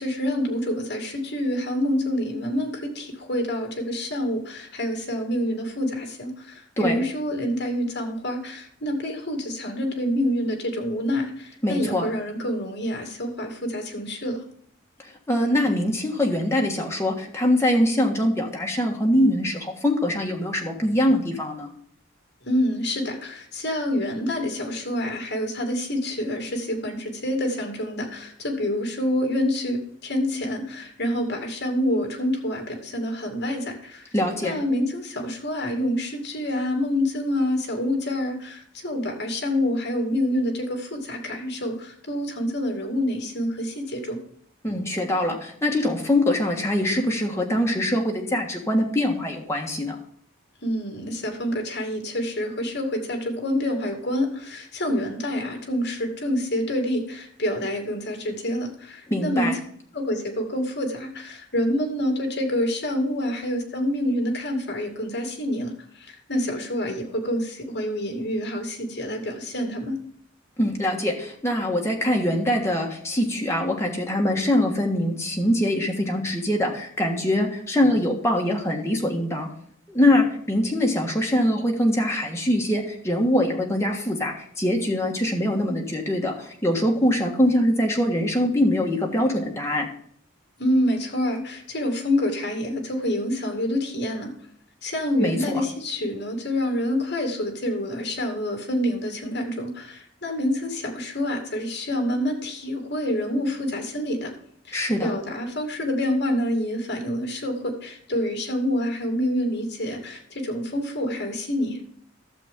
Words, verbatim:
其实让读者在诗句还有梦境里慢慢可以体会到这个善恶，还有像命运的复杂性。比如对，说林黛玉葬花，那背后就藏着对命运的这种无奈，那也会没错。让人更容易啊消化复杂情绪了。嗯，那明清和元代的小说，他们在用象征表达善和命运的时候，风格上有没有什么不一样的地方呢？嗯，是的，像元代的小说啊，还有它的戏曲啊是喜欢直接的象征的，就比如说冤屈、天谴，然后把善恶冲突啊表现得很外在。那了解。明清小说啊，用诗句啊、梦境啊、小物件儿啊，就把善恶还有命运的这个复杂感受都藏进了人物内心和细节中。嗯，学到了。那这种风格上的差异，是不是和当时社会的价值观的变化有关系呢？嗯，小风格差异确实和社会价值观变化有关。像元代啊，重视正邪对立，表达也更加直接了。那明清明白。社会结构更复杂，人们呢对这个善恶啊，还有像命运的看法儿也更加细腻了。那小说啊，也会更喜欢用隐喻还有细节来表现他们。嗯，了解。那我在看元代的戏曲啊，我感觉他们善恶分明，情节也是非常直接的，感觉善恶有报也很理所应当。那明清的小说善恶会更加含蓄一些，人物也会更加复杂，结局呢却是没有那么的绝对的。有时候故事啊更像是在说人生并没有一个标准的答案。嗯，没错儿啊，这种风格差异啊，就会影响阅读体验了。像没错。元代的戏曲呢，就让人快速的进入了善恶分明的情感中；那明清小说啊，则是需要慢慢体会人物复杂心理的。表是的。达方式的变化呢，也反映了社会对于善恶啊，还有命运理解这种丰富还有细腻。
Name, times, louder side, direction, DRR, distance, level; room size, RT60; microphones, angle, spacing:
voice 1, 0.0-14.4 22.4-34.0 34.4-44.2 50.6-59.5 59.9-70.0 90.6-94.3 94.8-104.3 104.7-111.8, left 1 dB, 50° left, 4 dB, 2.3 m, -27 dB
voice 2, 11.6-12.1 15.3-21.7 34.1-34.6 44.6-49.9 59.1-59.5 70.6-79.5 79.9-89.9 95.2-95.6 104.7-105.1, left 1 dB, 15° left, 0 dB, 1.5 m, -23 dB
12.5 x 7.1 x 3.7 m, 0.64 s
head